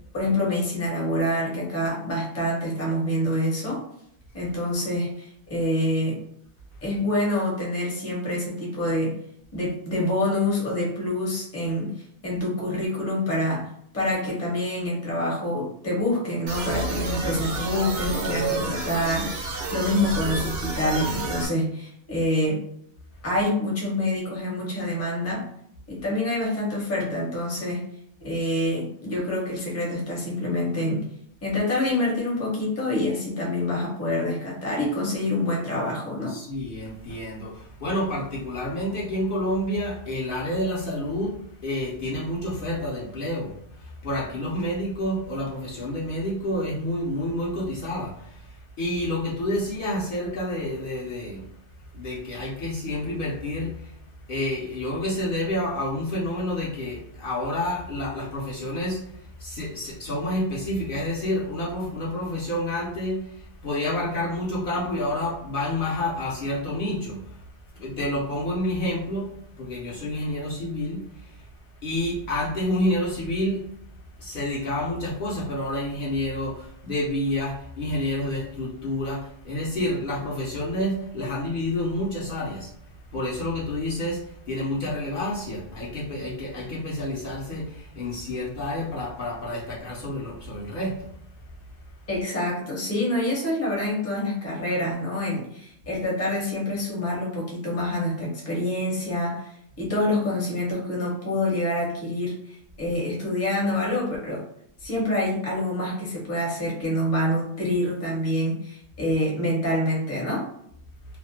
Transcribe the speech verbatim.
por ejemplo, medicina laboral, que acá bastante estamos viendo eso. Entonces, eh, es bueno tener siempre ese tipo de, de, de bonus o de plus en, en tu currículum para, para que también en el trabajo te busquen, ¿no? Para que las empresas te busquen, te quieran contratar. Lo mismo con los hospitales. Entonces, eh, hay muchos médicos, hay mucha demanda y también hay bastante oferta. Entonces, eh, yo creo que el secreto está simplemente en, en tratar de invertir un poquito y así también vas a poder descansar y conseguir un buen trabajo, ¿no? Sí, entiendo. Bueno, particularmente aquí en Colombia, el área de la salud eh, tiene mucha oferta de empleo. Por aquí los médicos o la profesión de médico es muy, muy, muy cotizada. Y lo que tú decías acerca de, de, de, de que hay que siempre invertir, eh, yo creo que se debe a, a un fenómeno de que ahora la, las profesiones se, se, son más específicas. Es decir, una, una profesión antes podía abarcar mucho campo y ahora van más a, a cierto nicho. Te lo pongo en mi ejemplo, porque yo soy ingeniero civil y antes un ingeniero civil se dedicaba a muchas cosas, pero ahora hay ingeniero de vías, ingenieros de estructura, es decir, las profesiones las han dividido en muchas áreas. Por eso lo que tú dices tiene mucha relevancia, hay que, hay que, hay que especializarse en cierta área para, para, para destacar sobre, lo, sobre el resto. Exacto, sí, ¿no? Y eso es la verdad en todas las carreras, ¿no? En, el tratar de siempre sumarle un poquito más a nuestra experiencia y todos los conocimientos que uno pudo llegar a adquirir eh, estudiando algo, pero siempre hay algo más que se puede hacer que nos va a nutrir también eh, mentalmente, ¿no?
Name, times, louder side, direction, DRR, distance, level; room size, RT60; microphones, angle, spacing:
voice 1, 0.1-3.8 4.3-6.2 6.8-9.2 9.5-11.9 12.2-22.6 23.2-25.5 25.9-27.9 28.2-31.1 31.4-36.4 92.1-102.4 102.8-104.4 104.8-110.5, left 1 dB, 20° left, -3 dB, 0.5 m, -26 dB
sound 1, 16.5-21.5, right 2 dB, 70° right, 0.8 m, -29 dB
voice 2, 36.3-51.5 51.9-54.0 54.2-67.5 67.7-71.5 71.8-73.7 74.2-91.5, left 1 dB, 60° left, -4 dB, 0.7 m, -29 dB
2.4 x 2.0 x 2.6 m, 0.71 s
omnidirectional pair, 1.2 m